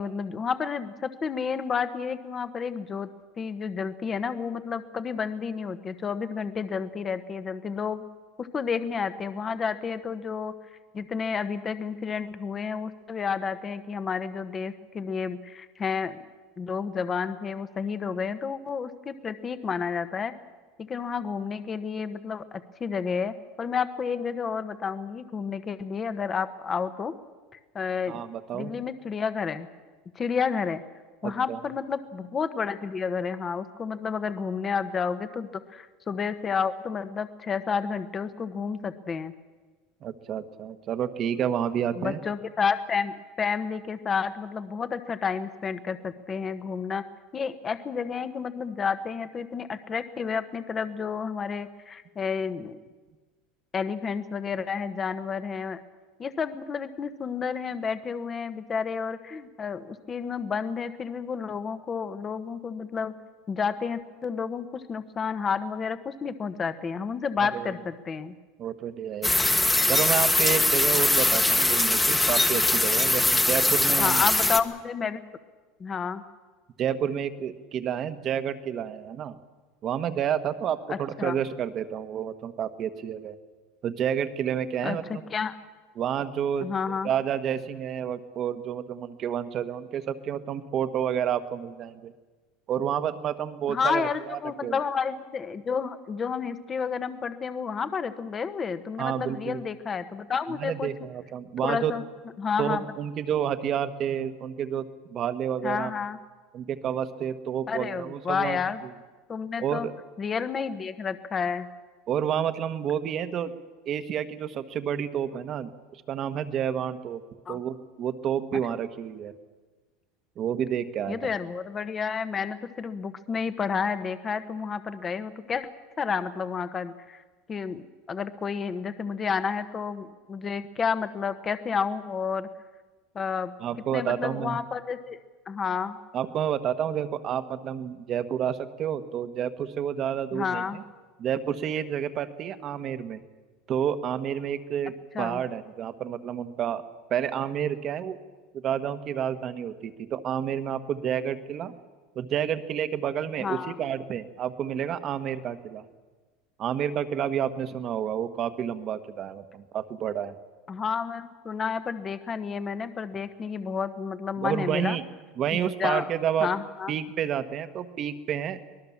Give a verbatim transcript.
मतलब वहां पर सबसे मेन बात ये है कि वहां पर एक ज्योति जो जलती है ना, वो मतलब कभी बंद ही नहीं होती है, चौबीस घंटे जलती रहती है, जलती। लोग उसको देखने आते हैं, वहां जाते हैं तो जो जितने अभी तक इंसिडेंट हुए हैं वो सब याद आते हैं कि हमारे जो देश के लिए हैं लोग जवान थे वो शहीद हो गए हैं, तो वो उसके प्रतीक माना जाता है। लेकिन वहां घूमने के लिए मतलब अच्छी जगह है। और मैं आपको एक जगह और बताऊंगी घूमने के लिए, अगर आप आओ तो। अ, हाँ बताओ। दिल्ली में चिड़ियाघर है, चिड़ियाघर है वहां अच्छा। पर, मतलब बहुत बड़ा चिड़ियाघर है। हाँ, उसको मतलब अगर घूमने आप जाओगे तो, तो सुबह से आओ तो मतलब छह सात घंटे उसको घूम सकते हैं। अच्छा अच्छा, चलो ठीक है, वहां भी आते हैं। बच्चों के साथ, फैम, फैमिली के साथ, मतलब बहुत अच्छा टाइम स्पेंड कर सकते हैं घूमना। ये ऐसी जगह है कि मतलब जाते हैं तो इतनी अट्रैक्टिव है अपनी तरफ। जो हमारे एलिफेंट्स वगैरह है, जानवर हैं, ये सब मतलब इतने सुंदर हैं, बैठे हुए हैं बेचारे। और अ, उस चीज में बंद है, फिर भी वो लोगों को लोगों को मतलब जाते हैं तो लोगों को कुछ नुकसान, हार्म वगैरह कुछ नहीं पहुंचाते हैं, हम उनसे बात अरे कर सकते हैं। वो तो ले आए। चलो मैं आपको एक जगह और बताता हूँ घूमने की, काफी अच्छी जगह है, जैसे जयपुर हाँ, में। आप बताओ मुझे, मैं भी सु- हाँ। जयपुर में एक किला है, जयगढ़ किला है है ना। वहां मैं गया था, तो आपको थोड़ा अच्छा। सजेस्ट कर देता हूँ, वो मतलब काफी अच्छी जगह है। तो जयगढ़ किले में क्या है अच्छा, मतलब, क्या? वहाँ जो हाँ हाँ। राजा जयसिंह है और जो मतलब उनके वंशज हैं, उनके सबके मतलब फोटो वगैरह आपको मिल जाएंगे। और वहाँ पर मतलब बहुत हाँ सारे यार, जो हथियार वो रखे हुए मतलब हैं। हमारे जैसे जो जो हम हिस्ट्री वगैरह में पढ़ते हैं वो वहां पर है। तुम गए हुए, तुमने हाँ मतलब रियल बिल्कुल, देखा है तो बताओ मुझे मैंने कुछ देखा था वहाँ थोड़ा जो, सा। हाँ हाँ, तो बत, उनके जो हथियार थे, उनके जो भाले हाँ वगैरह, हाँ। उनके कवच थे, तोप अरे वगैरह, वो सब वाह वहाँ यार, पे थे। तुमने तो और रियल में ही देख रखा है। और वहाँ मतलब वो भी है जो एशिया की जो सबसे बड़ी तोप है ना, उसका नाम है जयवान तोप, तो हाँ। वो वो तोप भी वहाँ रखी हुई है, तो वो भी देख के आया ये तो था। यार बहुत बढ़िया है, मैंने तो सिर्फ बुक्स में ही पढ़ा है, देखा है। तुम वहां पर गए हो तो कैसा रहा मतलब वहां का? कि अगर कोई जैसे मुझे आना है तो मुझे क्या मतलब कैसे आऊं? और अ, आपको कितने बताता हूँ मतलब मैं वहां पर जैसे। हाँ आपको मैं बताता हूँ, देखो आप मतलब जयपुर आ सकते हो, तो जयपुर से वो ज्यादा दूर नहीं हाँ। है। जयपुर से ये जगह पड़ती है आमेर में। तो आमेर में एक अच्छा। पहाड़ है जहाँ पर मतलब उनका, पहले आमेर क्या है, वो राजाओं की राजधानी होती थी। तो आमेर में आपको जयगढ़ किला, तो जयगढ़ किले के बगल में उसी हाँ पहाड़ पे आपको मिलेगा आमेर का किला। आमेर का किला भी आपने सुना होगा, वो काफी लंबा किला है, मतलब काफी बड़ा है। हाँ, मैं सुना है पर देखा नहीं है मैंने, पर देखने की बहुत मतलब और मन है मेरा वहीं वहीं कि उस जा। पहाड़ के जब आप हाँ हाँ। पीक पे जाते हैं, तो पीक पे है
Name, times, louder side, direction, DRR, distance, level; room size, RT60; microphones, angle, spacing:
voice 1, 0.0-3.1 3.4-8.0 8.4-10.5 10.9-16.2 16.6-20.3 20.8-27.1 27.5-28.2 28.5-29.7 30.1-30.8 31.2-39.3 41.9-47.0 47.3-52.8 53.7-55.8 56.2-63.1 63.5-68.3 73.9-75.2 75.8-76.2 80.9-81.3 84.8-85.0 85.3-85.5 86.6-87.1 93.7-100.9 101.6-102.0 102.4-102.8 105.6-106.2 107.7-108.8 109.3-109.9 110.2-111.7 117.5-117.6 121.1-125.7 126.0-127.2 127.5-132.5 133.1-133.5 133.9-136.0 140.3-140.8 145.1-145.4 153.4-153.8 160.7-165.0 165.8-166.1 166.4-166.9, left 6 dB, 25° left, 11 dB, 1.2 m, -30 dB
voice 2, 28.1-28.7 31.2-31.6 40.0-42.2 67.4-67.7 68.6-69.4 69.9-74.2 76.8-79.3 79.8-83.3 83.8-85.2 86.0-92.1 92.7-94.8 99.0-99.6 100.6-101.9 102.6-105.9 106.5-108.6 109.6-109.9 112.1-113.5 113.8-117.2 117.5-119.3 120.4-121.3 133.6-134.6 136.1-140.8 141.2-143.2 143.7-146.8 147.1-148.2 148.5-151.7 152.1-155.9 156.6-160.4 164.4-165.0 165.4-166.5 166.9-168.7, right 9 dB, 40° right, 11 dB, 1.4 m, -30 dB
sound 1, 69.2-74.6, left 2 dB, 10° left, 1.3 m, -22 dB
25.0 x 19.0 x 7.3 m, 1.3 s
supercardioid pair, 125°, 0 cm